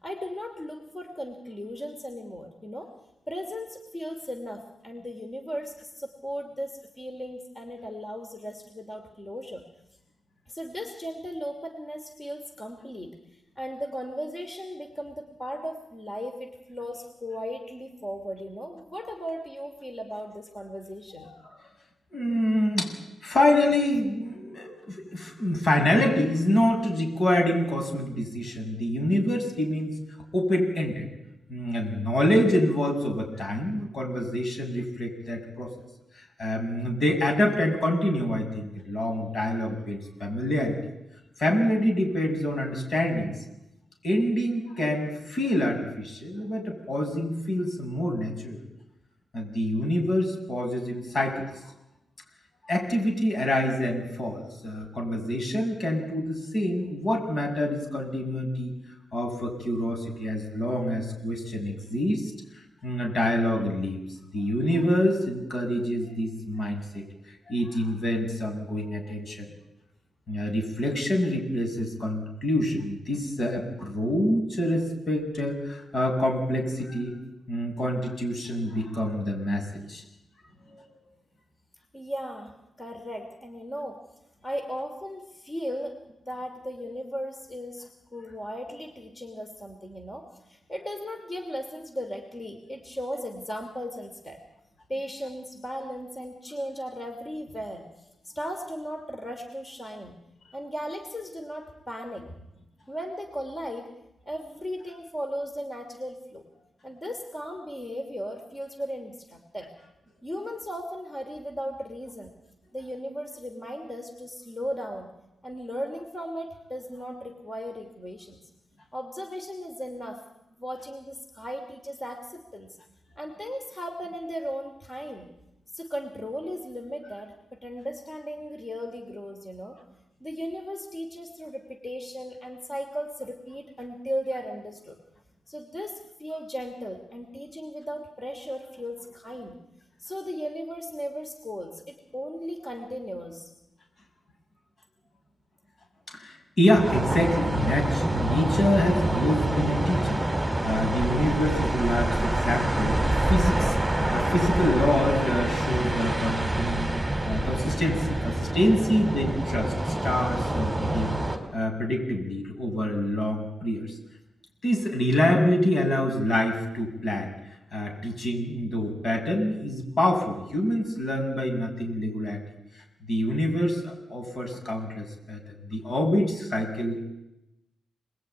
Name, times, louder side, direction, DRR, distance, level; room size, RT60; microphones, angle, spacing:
voice 1, 0.0-2.9 3.3-9.6 10.5-21.3 81.9-84.0 84.4-94.4 94.9-100.2 100.5-102.4 102.9-103.9 104.2-106.5 106.8-109.7 110.2-112.3 112.7-115.1 115.4-118.5 118.9-120.2 120.6-122.8 123.2-125.3 125.7-129.8 130.2-135.0 135.5-139.6 140.0-143.5, equal, 15° left, 4 dB, 2.8 m, -36 dB
voice 2, 22.1-22.9 23.2-30.0 30.3-31.1 31.5-35.7 36.4-40.8 41.4-43.4 44.0-48.6 49.3-51.5 52.7-58.7 59.1-62.3 62.8-64.0 64.3-67.0 67.5-69.5 70.3-77.1 77.5-80.0 80.7-81.0 146.1-156.9 157.2-161.1 161.5-164.0 164.6-167.3 167.7-172.4 173.1-177.0, left 1 dB, 45° left, 3 dB, 7.4 m, -26 dB
sound 1, 146.7-161.4, right 1 dB, 5° right, 3.9 m, -26 dB
28.0 x 21.0 x 9.6 m, 0.91 s
wide cardioid pair, 140°, 0 cm